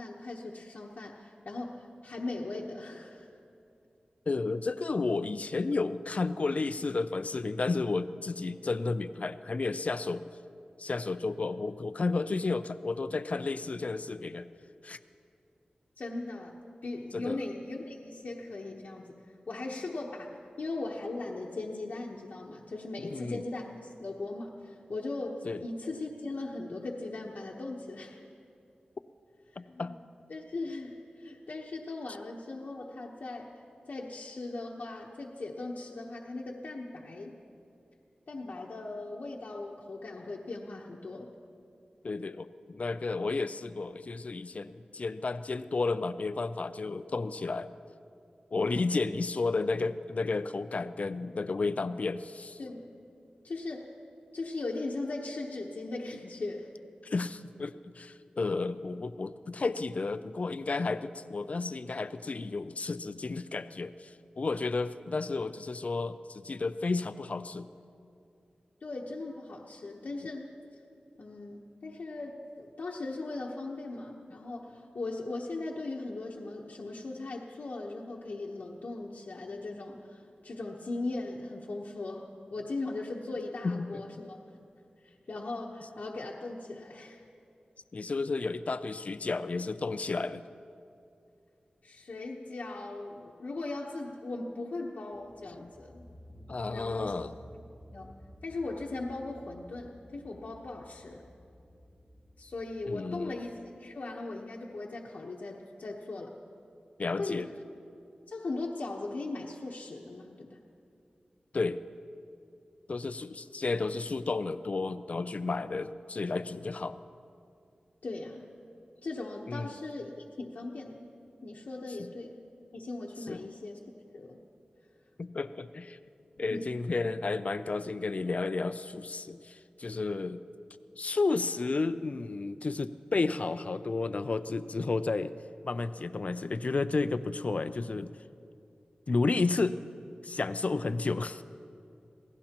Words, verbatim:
快速吃上饭，然后还美味的。呃，这个我以前有看过类似的短视频，但是我自己真的没还还没有下手下手做过。我我看过最近有看，我都在看类似这样的视频啊。真的，比真的有哪有哪一些可以这样子？我还试过把，因为我还懒得煎鸡蛋，你知道吗？就是每一次煎鸡嗯，蛋洗个锅嘛，我就对，一次性煎了很多个鸡蛋，把它冻起来。但是但是冻完了之后，它再再吃的话，再解冻吃的话，它那个蛋白蛋白的味道口感会变化很多。对对，我那个我也试过，就是以前煎蛋煎多了嘛，没办法就冻起来。我理解你说的那个那个口感跟那个味道变。对，就是就是有点像在吃纸巾的感觉。呃，我我我不太记得，不过应该还不，我那时应该还不至于有吃纸巾的感觉。不过我觉得那时我只是说，只记得非常不好吃。对，真的不好吃。但是，嗯，但是当时是为了方便嘛。然后我我现在对于很多什么什么蔬菜做了之后可以冷冻起来的这种这种经验很丰富。我经常就是做一大锅什么，然后然后给它冻起来。你是不是有一大堆水饺也是冻起来的？水饺如果要自我不会包这样子，然后啊，有，但是我之前包过馄饨，但是我包的不好吃。所以我冻了一嗯，层，吃完了我应该就不会再考虑再再做了。了解，像很多饺子可以买速食的嘛，对吧？对，都是速，现在都是速冻了多，然后去买的，自己来煮就好。对呀，这种倒嗯，是也挺方便的。你说的也对，提醒我去买一是。些速食了。诶，今天还蛮高兴跟你聊一聊素食，就是素食，嗯，就是备好好多，然后之之后再慢慢解冻来吃，也觉得这个不错诶，就是努力一次，享受很久。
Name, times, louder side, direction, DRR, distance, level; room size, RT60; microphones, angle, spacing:
voice 1, 0.0-3.3 16.0-28.2 29.5-30.0 30.3-33.5 33.9-37.3 38.3-41.3 52.6-52.9 53.4-53.9 54.3-56.7 68.8-70.5 71.2-84.4 85.0-87.2 91.8-96.1 96.7-97.1 97.9-98.2 98.4-101.3 102.4-106.3 107.2-107.5 108.3-110.6 118.0-118.5 119.0-120.1 120.4-121.1 121.4-122.4 122.7-123.8 124.1-124.4 126.5-126.7, left 2 dB, 75° left, -2 dB, 1.1 m, -39 dB
voice 2, 4.3-10.3 10.8-14.5 14.8-15.0 17.1-17.4 23.0-23.4 25.4-25.6 29.6-29.9 42.0-47.7 48.5-52.6 57.0-67.7 83.6-84.0 87.9-90.4 95.6-95.7 96.5-97.3 102.9-103.3 107.0-107.5 111.5-111.8 112.9-117.0 119.5-119.7 122.0-122.1 123.3-123.5 125.2-126.0 126.4-130.4 131.0-135.3 135.6-138.2 139.1-139.8 140.2-141.4, left 3 dB, 55° left, 12 dB, 0.5 m, -32 dB
sound 1, 95.1-103.3, equal, 25° right, 3.2 m, -54 dB
27.0 x 17.5 x 3.0 m, 2.5 s
wide cardioid pair, 90°, 3 cm